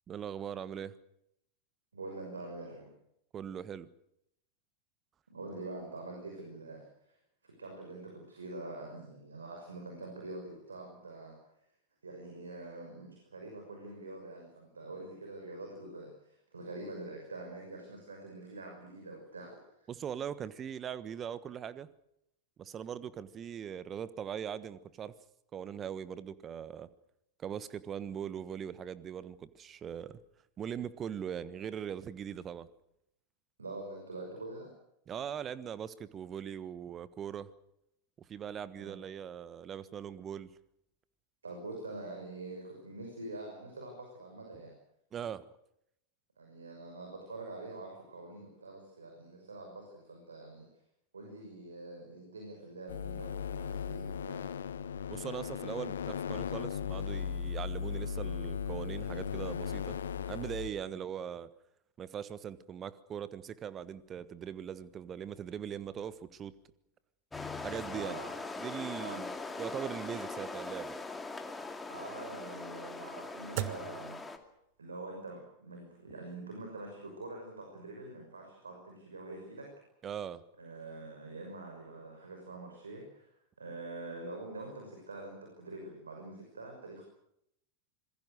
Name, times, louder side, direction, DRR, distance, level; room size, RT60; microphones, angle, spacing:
voice 1, 0.1-0.9 3.3-3.9 19.9-21.9 22.6-25.1 25.5-26.9 27.4-30.2 30.6-32.7 35.1-37.5 38.3-40.5 45.1-45.4 55.1-60.0 60.3-61.5 62.0-66.5 67.6-68.2 68.6-69.3 69.6-70.9 80.0-80.4, right 8 dB, 25° right, 16 dB, 1.3 m, -40 dB
voice 2, 1.9-2.9 5.3-7.2 7.4-11.4 12.0-19.9 33.6-34.7 38.8-39.0 41.4-44.7 46.4-50.7 51.1-54.5 67.9-68.3 69.0-69.2 71.9-74.2 74.8-79.7 80.6-83.3 83.6-87.0, right 2 dB, 75° right, 2 dB, 6.0 m, -45 dB
Desktop PC I, 52.9-60.7, left 7 dB, 65° left, 1.1 m, -37 dB
sound 1, 67.3-74.4, left 3 dB, 10° left, 2.4 m, -41 dB
sound 2, 68.3-75.0, right 13 dB, 45° right, 1.6 m, -45 dB
27.0 x 21.5 x 6.6 m, 0.78 s
figure-of-eight pair, 90°, 0 cm